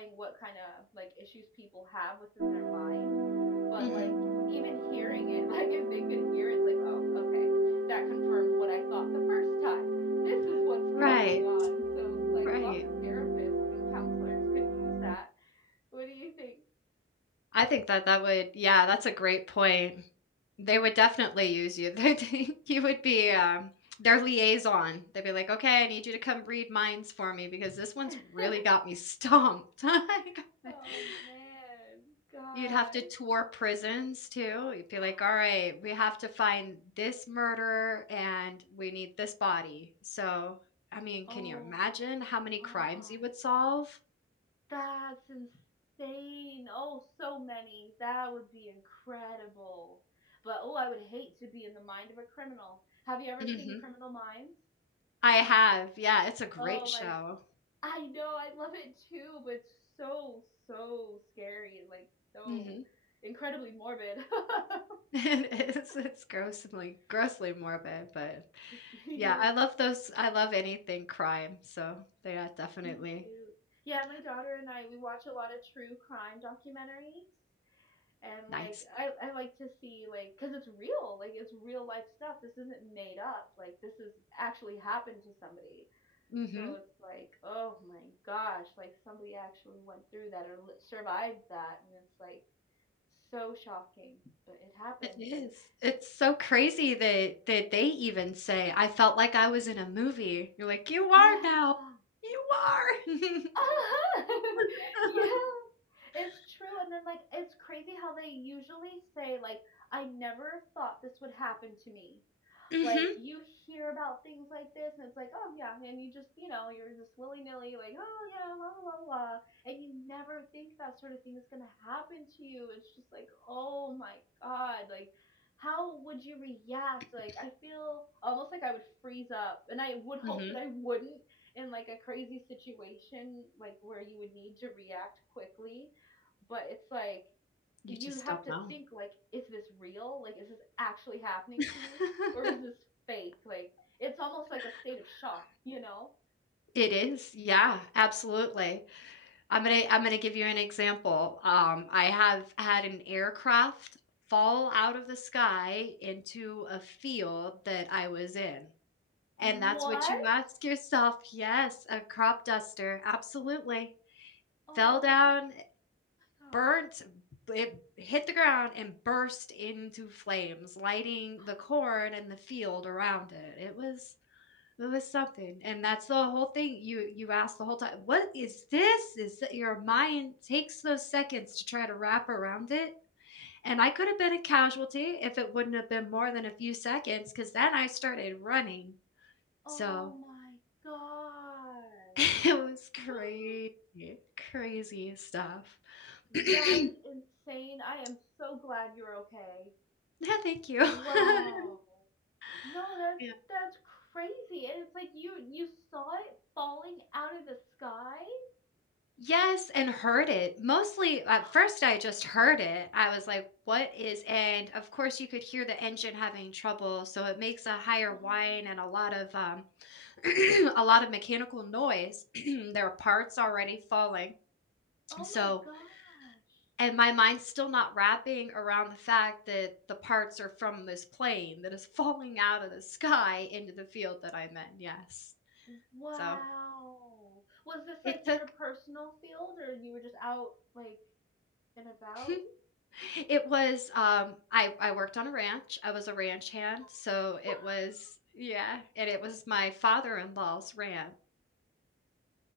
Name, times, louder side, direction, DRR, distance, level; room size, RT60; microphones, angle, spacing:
voice 1, 0.0-3.1 3.7-4.1 4.5-9.9 10.2-12.8 13.0-16.5 28.0-28.5 30.6-33.1 34.9-35.2 41.3-41.9 42.6-43.2 44.7-45.6 46.0-50.0 50.2-54.5 56.6-57.2 57.8-59.6 60.0-60.4 60.7-62.0 62.3-62.8 63.2-64.8 68.9-69.5 72.8-73.5 73.9-77.3 77.8-78.0 78.2-85.8 86.6-92.4 93.3-95.7 101.2-102.0 103.5-105.7 105.9-110.9 111.2-112.2 112.5-125.3 125.6-135.1 135.3-136.2 136.5-137.2 137.9-142.0 142.3-142.7 143.1-143.7 144.0-146.1 159.4-160.3 164.7-165.3 166.4-166.6 171.4-171.5 189.6-190.6 190.8-192.2 193.1-193.6 196.3-197.2 197.5-199.7 200.8-202.0 202.6-203.2 203.5-206.3 206.6-208.5 211.4-211.5 218.1-218.4 218.7-218.8 225.1-226.6 235.7-241.0 241.8-242.4 246.8-247.0 247.5-248.0, equal, 20° left, 2 dB, 0.7 m, -42 dB
sound 1, 2.4-15.1, right 2 dB, 60° right, 0.3 m, -31 dB
voice 2, 3.8-4.1 11.0-11.4 12.5-12.8 17.5-20.0 20.6-23.7 24.0-30.2 30.6-31.3 32.5-40.6 40.9-44.0 53.4-53.8 55.2-57.4 62.5-62.8 65.1-73.2 78.5-78.7 86.3-86.8 95.2-95.5 95.8-101.7 102.2-103.5 104.6-104.7 104.9-105.3 112.7-113.1 130.2-130.5 137.8-138.0 138.3-138.7 141.6-142.5 146.8-153.7 154.3-158.7 159.4-159.8 160.2-163.9 164.2-164.3 164.8-165.6 166.5-167.1 167.5-174.0 174.8-182.9 183.3-188.9 189.7-190.1 192.2-193.7 194.0-195.6 195.9-196.9 200.2-201.7 202.4-202.8 203.2-203.3 209.2-224.3 225.2-225.6 226.8-229.7 230.0-235.1 236.2-236.4 238.0-238.4 242.2-242.4 242.9-247.9 248.3-251.2, left 5 dB, 70° left, 9 dB, 0.4 m, -30 dB
5.9 x 2.1 x 3.7 m, 0.37 s
head